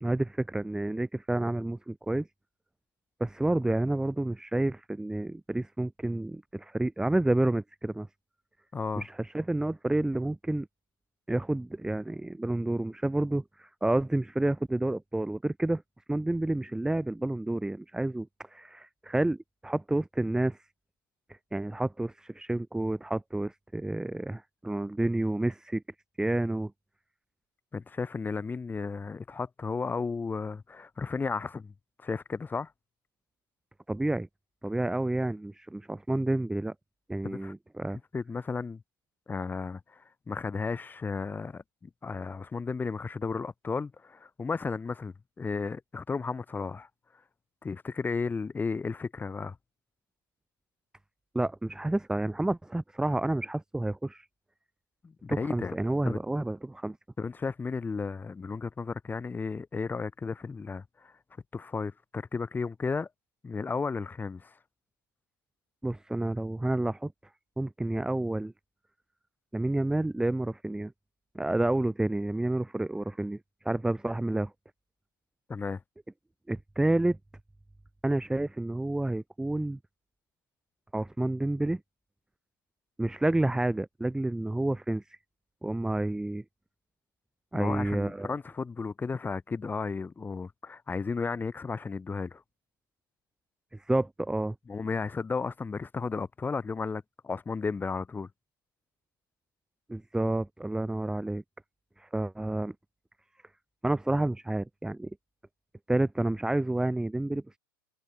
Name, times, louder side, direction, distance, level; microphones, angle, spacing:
voice 1, 0.0-2.3 3.2-8.1 9.0-10.7 11.3-15.8 16.1-20.6 21.3-25.8 26.2-26.7 33.9-34.3 34.6-36.7 37.1-38.0 51.3-54.3 55.3-57.0 65.8-67.1 67.6-68.5 69.5-70.9 71.3-73.4 73.6-74.5 76.5-77.2 78.0-79.8 80.9-81.8 83.0-85.0 85.6-86.4 87.5-88.3 93.7-94.6 99.9-101.4 102.0-102.7 103.8-105.1 105.9-107.6, right 1 dB, 5° right, 4.1 m, -29 dB
voice 2, 8.7-9.1 27.7-31.7 32.0-32.7 37.2-37.5 37.9-38.8 39.3-46.9 47.6-49.6 55.0-55.8 56.1-56.2 57.2-61.1 61.5-63.1 63.4-64.6 75.5-75.8 87.5-92.4 94.7-98.3, left 4 dB, 15° left, 5.9 m, -34 dB
hypercardioid pair, 100°, 12 cm